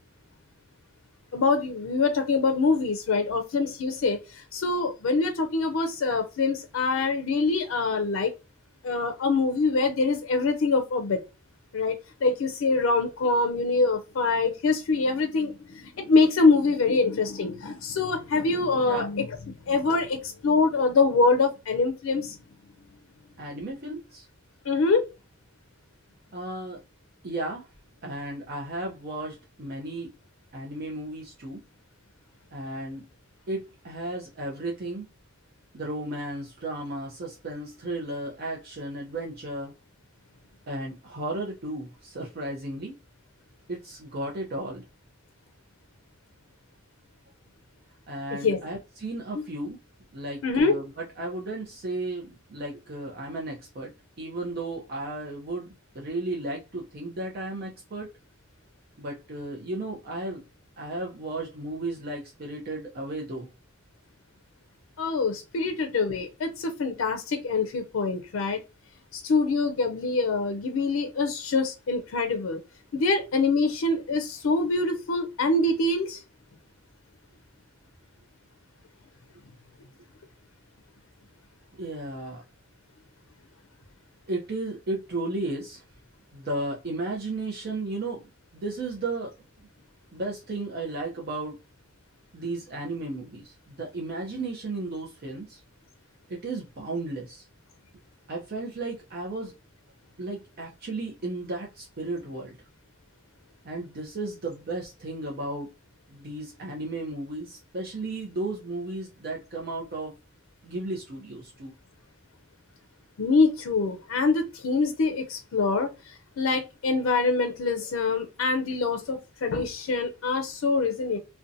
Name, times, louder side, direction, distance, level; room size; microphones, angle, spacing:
voice 1, 1.3-8.3 8.8-11.2 11.7-22.4 24.7-25.0 48.3-48.6 49.3-49.4 50.4-50.8 65.0-68.6 69.1-72.6 72.9-76.2 113.2-121.2, left 3 dB, 80° left, 0.4 m, -25 dB
voice 2, 23.4-24.3 26.3-26.8 27.2-27.7 28.0-30.1 30.5-31.6 32.5-33.1 33.5-35.0 35.7-39.7 40.7-42.9 43.7-44.8 48.1-49.8 50.1-53.9 54.2-58.1 59.0-60.4 60.8-63.5 81.8-82.4 84.3-85.8 86.3-89.3 90.1-91.6 92.3-95.6 96.3-97.4 98.3-99.5 100.2-102.6 103.6-105.7 106.1-110.1 110.6-111.7, right 2 dB, 50° right, 0.5 m, -34 dB
2.6 x 2.1 x 2.5 m
head